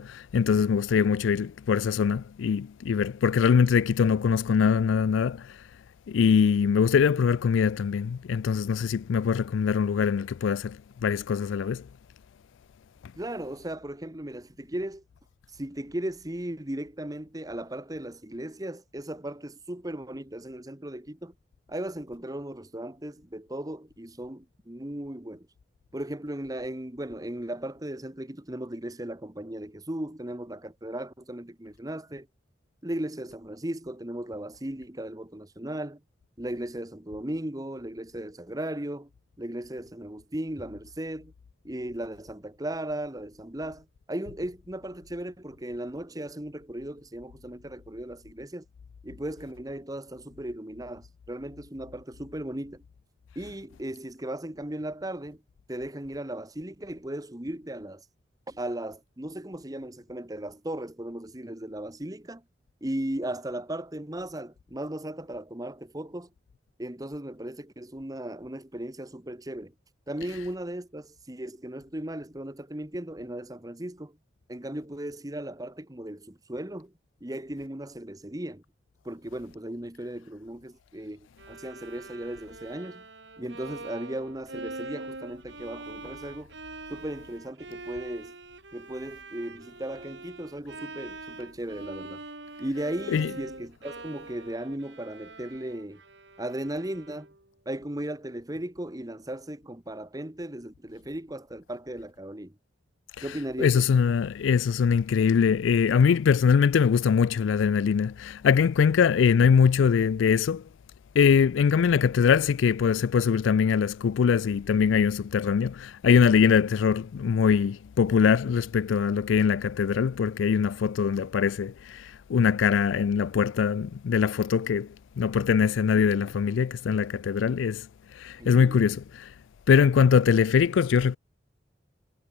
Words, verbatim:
Entonces me gustaría mucho ir por esa zona y, y ver, porque realmente de Quito no conozco nada, nada, nada. Y me gustaría probar comida también. Entonces no sé si me puedes recomendar un lugar en el que pueda hacer varias cosas a la vez. Claro, o sea, por ejemplo, mira, si te quieres, si te quieres ir directamente a la parte de las iglesias, esa parte es súper bonita, es en el centro de Quito. Ahí vas a encontrar unos restaurantes de todo y son muy buenos. Por ejemplo, en la, en, bueno, en la parte del centro de Quito tenemos la iglesia de la Compañía de Jesús, tenemos la catedral justamente que mencionaste, la iglesia de San Francisco, tenemos la Basílica del Voto Nacional, la iglesia de Santo Domingo, la iglesia del Sagrario, la iglesia de San Agustín, la Merced, y la de Santa Clara, la de San Blas. Hay un, es una parte chévere porque en la noche hacen un recorrido que se llama justamente el recorrido de las iglesias y puedes caminar y todas están súper iluminadas. Realmente es una parte súper bonita. Y eh, si es que vas en cambio en la tarde, te dejan ir a la basílica y puedes subirte a las, a las, no sé cómo se llaman exactamente, a las torres, podemos decir, desde la basílica y hasta la parte más, al, más, más alta para tomarte fotos. Entonces me parece que es una, una experiencia súper chévere. También en una de estas, si es que no estoy mal, espero no estarte mintiendo, en la de San Francisco, en cambio puedes ir a la parte como del subsuelo y ahí tienen una cervecería, porque bueno, pues hay una historia de que los monjes eh, hacían cerveza ya desde hace años y entonces había una cervecería justamente aquí abajo. Me parece algo súper interesante que puedes, que puedes eh, visitar acá en Quito, es algo súper, súper chévere, la verdad. Y de ahí, Oye. si es que estás como que de ánimo para meterle adrenalina, hay como ir al teleférico y lanzarse con parapente desde el teleférico hasta el Parque de la Carolina. ¿Qué opinarías? Eso es una, eso es una increíble. Eh, a mí personalmente me gusta mucho la adrenalina. Acá en Cuenca eh, no hay mucho de, de eso. Eh, en cambio en la catedral sí que puede, se puede subir también a las cúpulas y también hay un subterráneo. Hay una leyenda de terror muy popular respecto a lo que hay en la catedral, porque hay una foto donde aparece una cara en la puerta de la foto que no pertenece a nadie de la familia que está en la catedral. Es, es muy curioso. Pero en cuanto a teleféricos, yo recuerdo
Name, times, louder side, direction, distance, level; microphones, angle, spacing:
voice 1, 0.0-5.7 6.1-11.9 93.1-93.3 103.2-110.6 111.2-124.9 125.2-129.3 129.7-131.2, left 6 dB, 85° left, 0.4 m, -23 dB
voice 2, 13.1-15.0 15.5-21.3 21.7-25.5 25.9-32.3 32.8-36.0 36.4-39.1 39.4-41.3 41.6-48.6 49.0-52.8 53.3-55.4 55.7-58.0 58.5-62.4 62.8-66.3 66.8-69.7 70.1-74.2 74.5-76.9 77.2-78.6 79.0-83.1 83.4-86.6 86.9-88.3 88.7-92.2 92.6-96.0 96.4-97.3 97.6-102.6 103.2-103.8 128.4-128.9, right 1 dB, 20° right, 1.4 m, -36 dB
Bowed string instrument, 81.4-97.5, right 2 dB, 70° right, 5.2 m, -44 dB
head